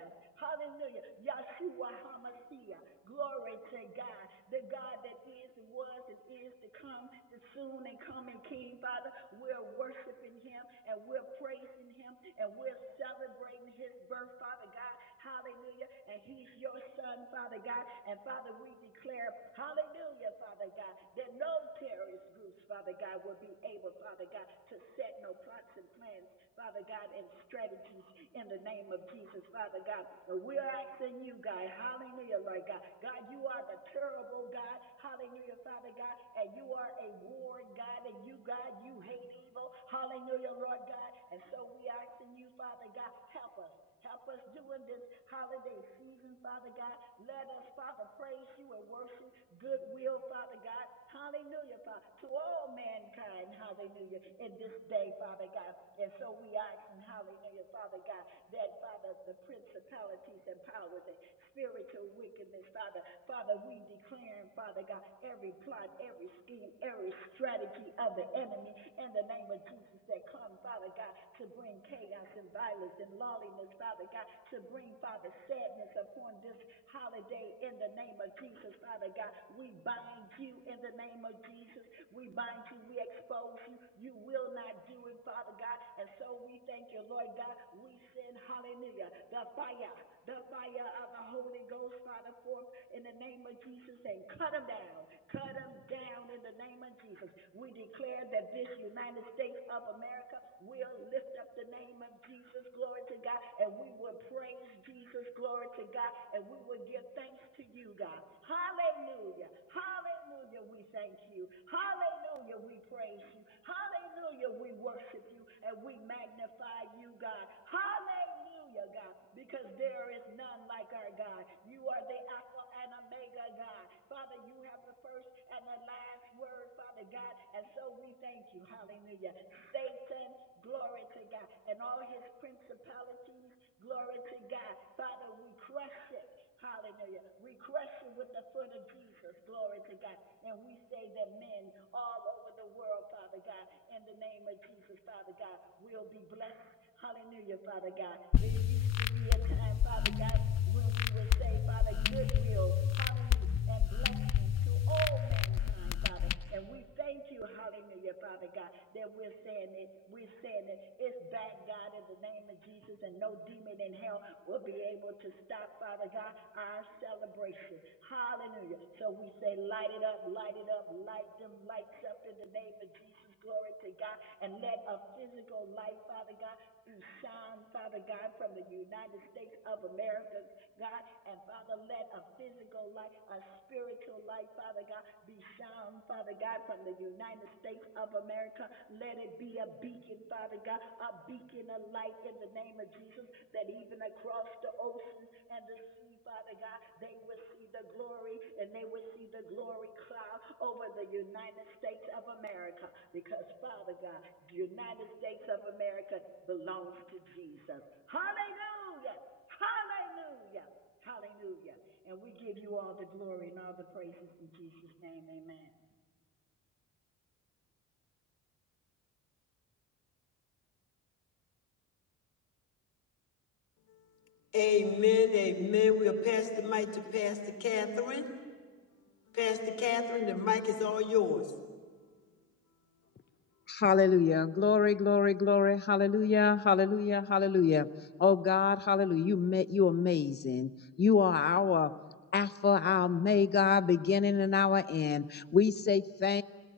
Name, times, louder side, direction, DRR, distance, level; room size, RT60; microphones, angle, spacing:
voice 1, 0.0-26.3 26.6-43.7 44.0-136.2 136.6-150.4 150.6-180.5 180.8-207.8 208.1-209.2 209.5-210.7 211.0-211.8 212.0-215.7, right 4 dB, 40° right, 6 dB, 1.8 m, -44 dB
sound 1, 148.3-156.3, left 9 dB, 60° left, 1.1 m, -30 dB
voice 2, 224.5-228.3 229.3-231.4, left 8 dB, 80° left, 6 dB, 3.7 m, -29 dB
voice 3, 233.7-237.9 238.2-240.7 241.0-241.9 242.3-246.4, left 6 dB, 35° left, 15 dB, 0.8 m, -26 dB
26.0 x 19.5 x 7.9 m, 1.5 s
cardioid pair, 90°, 30 cm